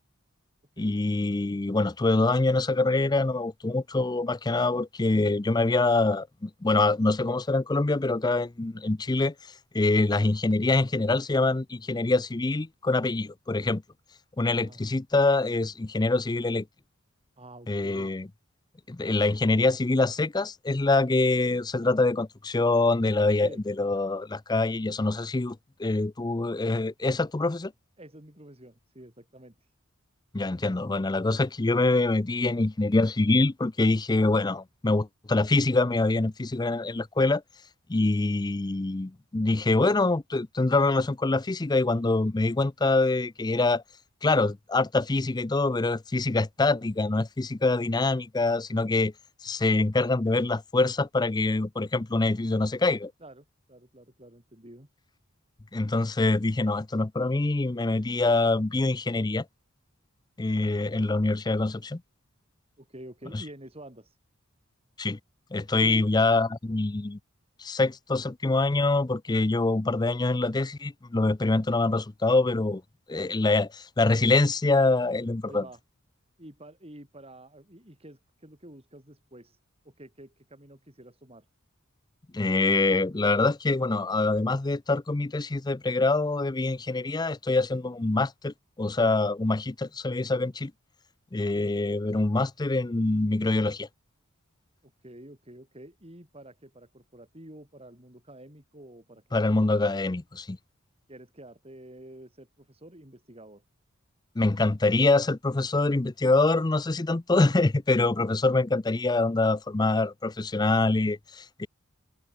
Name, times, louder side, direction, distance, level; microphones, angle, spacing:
voice 1, 0.8-9.3 9.7-13.8 14.4-16.6 17.7-18.3 18.9-27.7 30.3-37.4 37.9-43.8 44.2-49.1 49.4-53.1 55.7-59.4 60.4-62.0 63.3-63.4 65.0-65.2 65.5-67.2 67.6-72.8 73.1-75.6 82.3-90.7 91.3-93.9 99.3-100.6 104.4-111.7, left 2 dB, 20° left, 0.5 m, -25 dB
voice 2, 14.5-14.9 17.4-18.1 23.4-23.6 28.0-29.6 53.2-54.9 60.9-61.2 62.8-64.1 65.8-66.1 75.4-75.8 76.4-79.6 79.8-81.5 94.8-99.4 101.1-103.6, right 1 dB, 30° right, 5.9 m, -48 dB
head